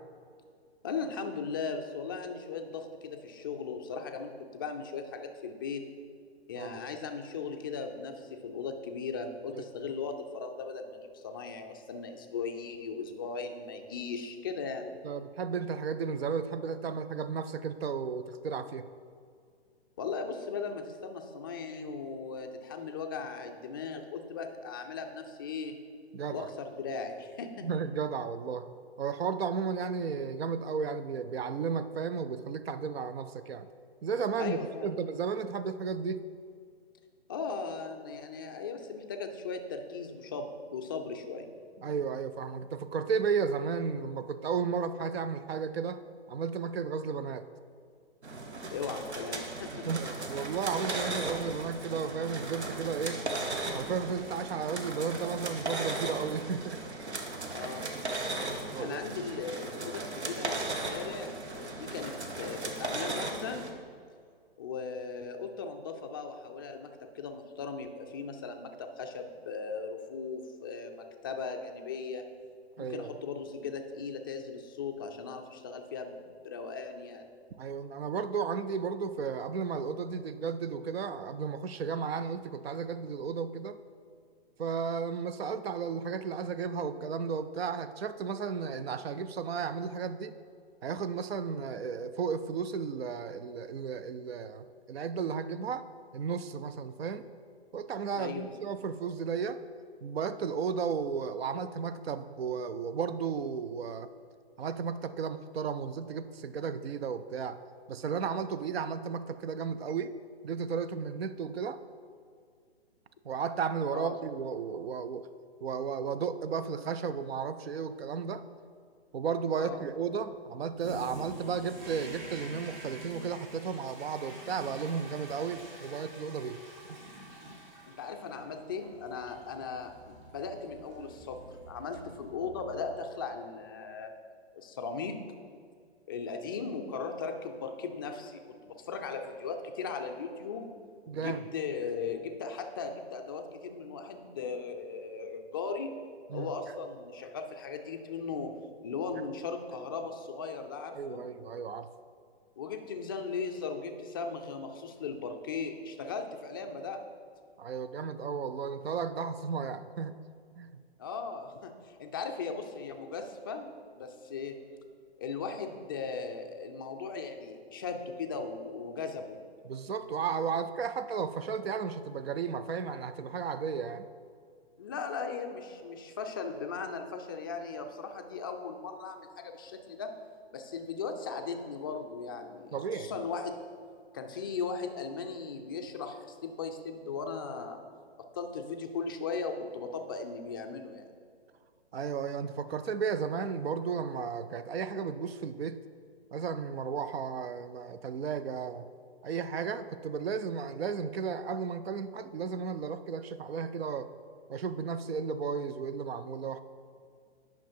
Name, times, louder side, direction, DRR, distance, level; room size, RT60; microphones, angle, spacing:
voice 1, 0.8-5.9 6.5-14.8 20.0-25.8 26.3-27.7 34.4-34.9 37.3-41.5 48.7-49.9 57.5-57.9 58.8-63.7 64.6-72.2 72.8-76.2 76.4-77.2 98.1-98.5 113.9-114.2 119.5-119.8 127.9-134.1 134.5-135.2 136.1-140.7 141.1-146.0 146.3-148.5 148.8-151.2 152.6-157.0 161.0-164.6 165.2-169.4 174.8-180.1 180.5-183.6 184.1-187.8 188.3-191.1, left 5 dB, 20° left, 5 dB, 0.3 m, -38 dB
voice 2, 9.5-9.9 15.0-18.9 26.1-26.5 27.6-28.7 29.0-33.7 34.0-36.2 41.8-46.0 46.3-47.4 49.8-53.2 53.7-56.8 58.4-59.0 72.8-73.1 77.5-83.8 84.6-90.3 90.8-95.9 96.1-97.2 97.7-99.6 100.0-104.1 104.6-107.6 107.9-110.1 110.4-111.8 113.2-115.3 115.6-118.4 119.1-126.6 126.9-127.0 141.1-141.4 146.3-146.5 150.9-151.9 157.6-160.2 160.6-160.8 169.6-174.1 182.7-183.1 191.9-195.8 196.3-198.9 199.2-204.1 204.5-206.6, right 6 dB, 65° right, 12 dB, 0.5 m, -34 dB
sound 1, 48.2-63.7, right 2 dB, 85° right, 1.1 m, -37 dB
Toilet flush, 120.8-133.1, right 1 dB, 45° right, 1.9 m, -48 dB
9.0 x 5.8 x 4.3 m, 2.1 s
hypercardioid pair, 130°, 32 cm